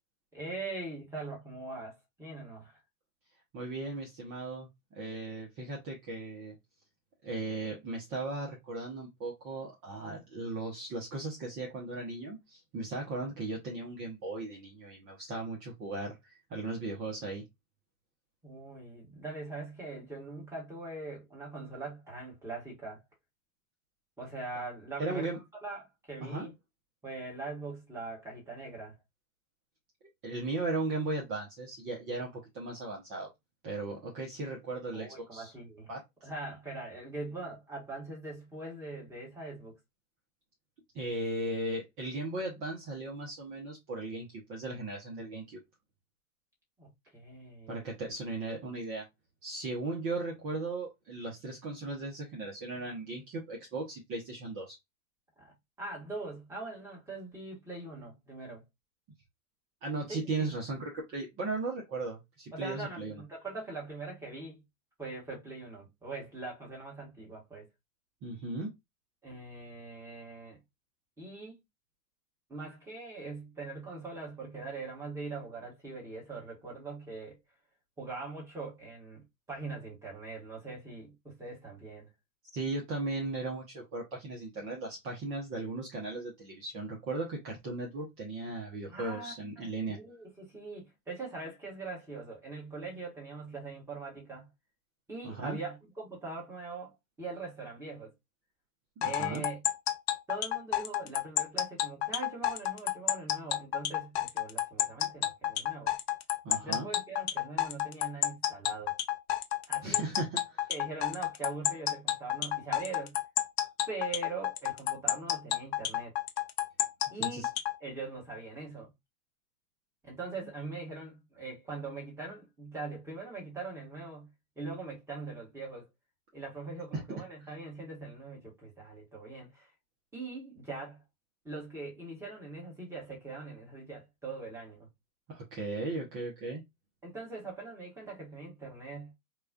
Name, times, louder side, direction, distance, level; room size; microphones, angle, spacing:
voice 1, 0.3-2.8 18.4-23.0 24.2-25.3 25.6-26.5 27.0-29.0 34.9-35.9 36.2-39.8 46.8-47.9 55.4-58.6 60.1-60.5 62.5-64.6 65.0-67.7 69.2-70.6 71.2-71.6 72.5-77.4 78.0-82.1 88.8-94.5 95.1-98.1 99.0-99.6 100.3-105.9 106.6-109.0 109.7-110.1 110.7-113.2 113.9-116.1 117.1-117.5 117.8-118.9 120.0-124.3 124.6-125.9 126.3-129.7 130.1-131.0 131.4-134.9 137.0-139.1, right 3 dB, 5° right, 1.3 m, -42 dB
voice 2, 3.5-4.7 4.9-6.6 7.2-17.4 25.0-25.4 26.2-26.5 30.2-33.3 33.6-35.5 35.9-36.0 40.9-45.6 47.7-49.1 49.4-54.8 59.8-63.2 68.2-68.7 82.5-90.0 95.2-95.6 99.0-99.4 106.4-106.9 109.8-110.7 117.2-117.5 135.3-136.6, right 2 dB, 30° right, 0.9 m, -37 dB
sound 1, 99.0-117.8, left 12 dB, 45° left, 0.6 m, -30 dB
3.1 x 2.3 x 2.4 m
hypercardioid pair, 120°, 45 cm